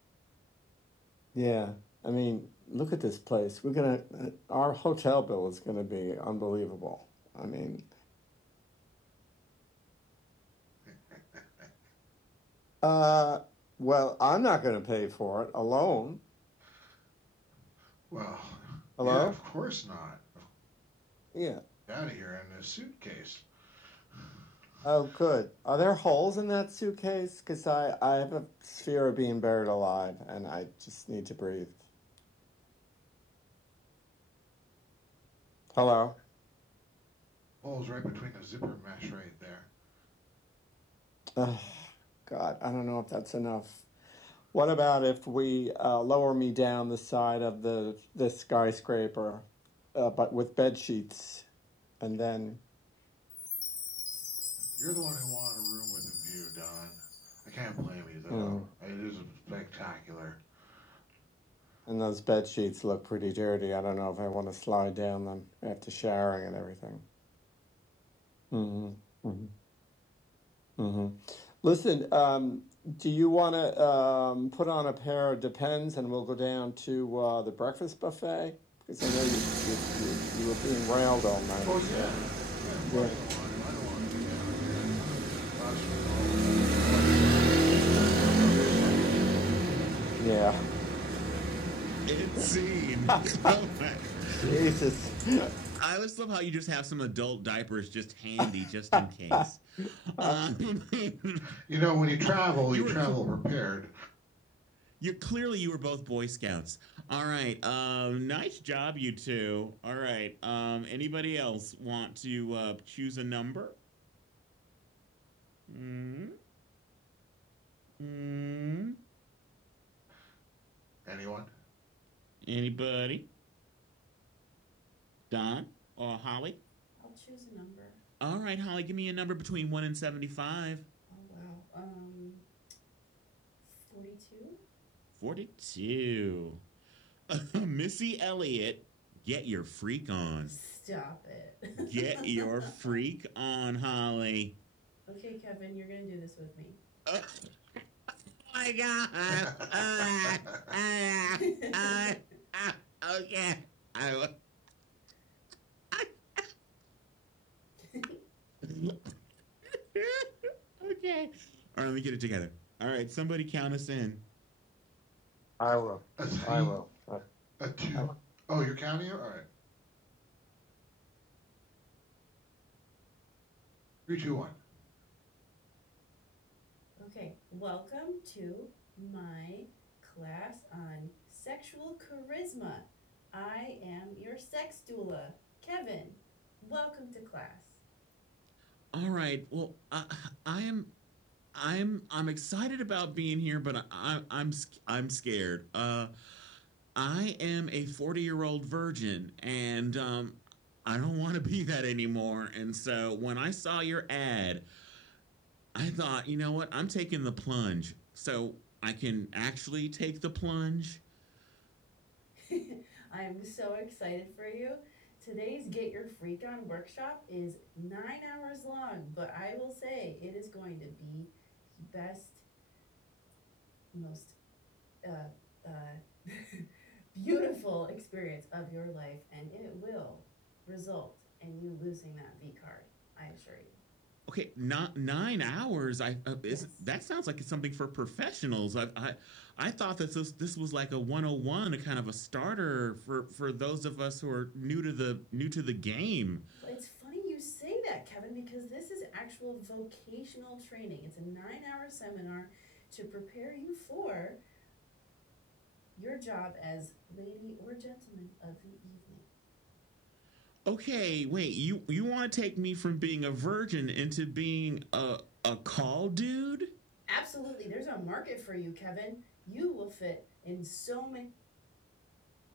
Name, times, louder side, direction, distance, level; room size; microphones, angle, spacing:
voice 1, 1.3-1.8 2.0-7.0 7.3-7.8 12.8-13.4 13.8-16.2 19.0-19.3 21.3-21.6 24.8-31.7 35.7-36.1 41.4-41.9 42.3-43.8 44.1-49.4 49.9-51.4 52.0-52.6 58.3-58.7 61.9-67.0 68.5-68.9 69.2-69.5 70.8-78.5 78.9-82.2 82.9-83.2 88.0-88.3 90.2-90.7 92.4-92.5 93.1-93.5 94.3-95.5 98.4-99.0 99.3-99.5 99.8-99.9 100.2-100.4 165.6-166.0 166.5-166.8 167.1-167.2 167.9-168.1, left 1 dB, 15° left, 0.4 m, -30 dB
voice 2, 10.8-11.7 16.6-16.9 17.8-20.5 21.9-24.9 37.6-39.6 54.8-57.0 57.4-61.0 80.6-80.9 81.6-89.3 101.4-104.1 120.1-120.3 121.0-121.4 149.3-150.6 166.2-166.8 167.1-167.2 167.6-168.1 168.5-169.4 174.1-174.5, right 1 dB, 10° right, 1.7 m, -37 dB
Chime, 53.3-57.5, left 6 dB, 40° left, 1.8 m, -38 dB
sound 1, 79.0-95.8, right 1 dB, 50° right, 1.7 m, -30 dB
voice 3, 92.1-94.6 95.8-99.4 99.9-101.6 102.7-102.9 105.0-113.7 115.7-116.4 118.0-119.0 122.5-123.2 125.3-125.7 126.0-126.5 128.2-130.8 135.2-136.6 137.3-138.7 139.3-140.5 141.9-144.5 147.1-147.5 147.7-147.8 148.5-150.4 150.7-151.4 151.7-152.2 152.5-153.6 153.9-154.3 155.9-156.1 156.4-156.5 158.6-159.1 159.6-160.5 160.8-162.5 162.8-164.2 188.9-190.8 191.5-196.6 197.0-200.3 200.8-205.1 205.7-208.5 208.8-211.0 234.3-246.7 260.7-266.7, right 5 dB, 85° right, 0.6 m, -34 dB
voice 4, 127.2-127.9 131.1-132.4 133.9-134.6 140.6-142.9 145.1-146.7 151.2-152.0 157.8-158.2 177.0-178.7 179.0-179.6 180.0-181.1 181.5-182.8 183.3-185.3 185.6-186.1 186.6-187.6 212.4-221.3 221.8-222.2 223.9-224.2 225.0-225.3 225.6-226.0 226.2-230.2 230.7-231.1 231.4-232.8 233.2-233.6 236.4-236.6 246.6-254.3 256.0-259.2 267.1-269.2 269.5-271.2, left 1 dB, 70° left, 2.9 m, -42 dB
6.5 x 5.5 x 2.8 m
head